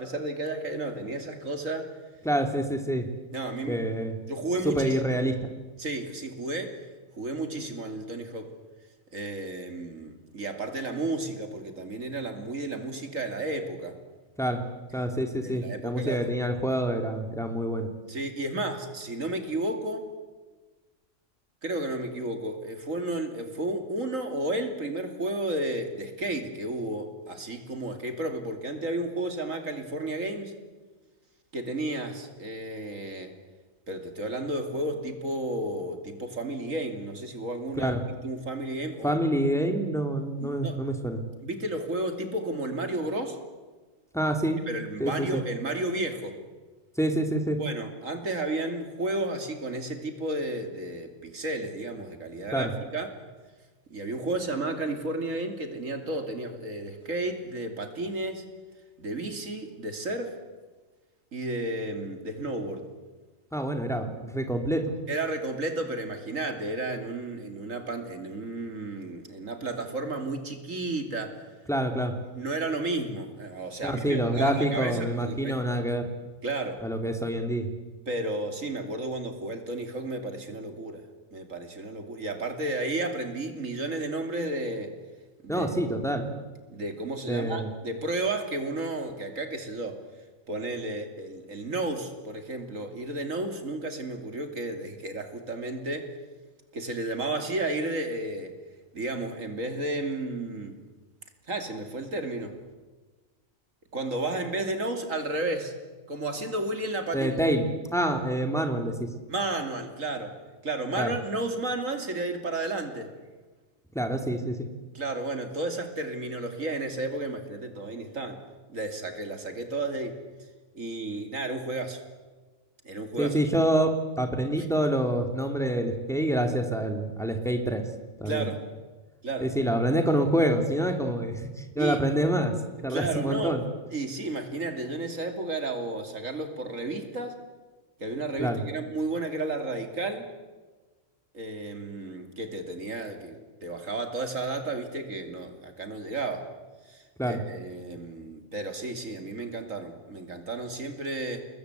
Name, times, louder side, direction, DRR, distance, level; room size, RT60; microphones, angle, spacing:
voice 1, 0.0-1.9 3.3-3.8 4.3-5.0 5.8-6.7 7.2-8.5 9.1-14.0 15.4-16.3 18.1-20.1 21.6-30.5 31.5-33.3 33.9-38.0 38.2-39.2 40.4-40.8 41.4-43.4 44.7-46.4 47.6-53.1 53.9-58.4 59.0-60.4 61.3-62.9 65.1-71.4 72.3-75.6 76.4-76.8 78.1-81.1 81.3-84.9 85.4-85.7 86.7-90.0 90.5-96.1 96.7-98.6 98.9-100.8 101.5-102.6 103.9-105.8 106.1-107.4 109.3-110.4 110.6-113.1 114.9-118.4 118.7-120.2 120.7-122.0 122.8-123.4 124.6-124.7 128.3-128.6 129.2-129.5 131.8-132.0 132.9-133.6 133.9-137.4 138.0-140.3 141.3-146.5 146.9-151.4, right 2 dB, 70° right, 6 dB, 3.2 m, -32 dB
voice 2, 2.2-3.1 3.7-4.1 4.6-5.4 14.4-14.6 14.9-17.9 37.8-38.0 39.0-41.2 44.1-44.6 45.0-45.4 47.0-47.6 52.5-52.7 63.5-64.9 71.7-72.1 73.8-76.1 76.8-77.7 85.5-86.3 87.3-87.7 107.1-109.1 111.0-111.1 113.9-114.7 123.2-127.8 128.2-128.5 129.4-132.5 132.8-133.6 138.4-138.6 147.2-147.4, right 1 dB, ahead, 5 dB, 2.8 m, -27 dB
28.5 x 21.0 x 8.3 m, 1.3 s
omnidirectional pair, 1.4 m